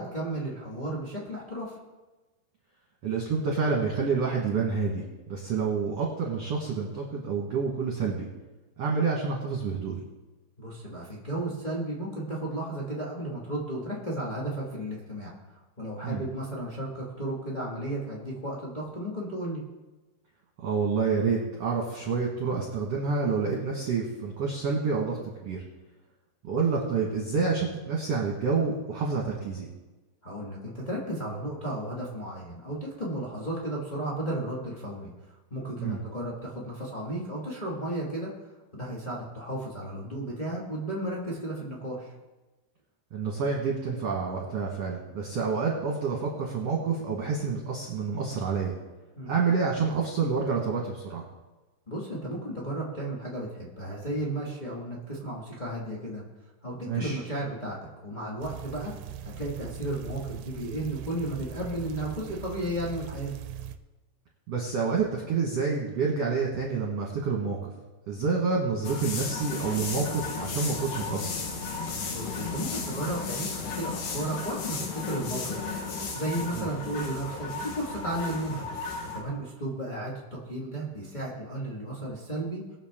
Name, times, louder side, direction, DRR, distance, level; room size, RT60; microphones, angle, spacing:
voice 1, 0.0-1.8 10.6-15.3 15.8-19.6 30.2-35.1 35.5-38.3 38.7-42.1 49.1-49.3 51.9-56.2 56.6-58.9 59.4-63.3 72.1-75.7 76.1-78.7 79.1-82.6, right 1 dB, 60° left, -5 dB, 0.4 m, -34 dB
voice 2, 3.0-8.3 8.8-10.0 16.0-16.2 20.6-25.6 26.4-29.7 35.8-36.0 43.1-48.7 49.3-51.2 56.9-57.2 64.5-67.7 68.1-71.3 76.6-76.7, right 5 dB, 55° right, -2 dB, 1.9 m, -28 dB
sound 1, 58.4-63.8, right 9 dB, 85° right, 2.3 m, -40 dB
sound 2, 68.8-79.2, left 4 dB, 90° left, 3.8 m, -34 dB
22.0 x 7.4 x 3.7 m, 1.2 s
omnidirectional pair, 4.8 m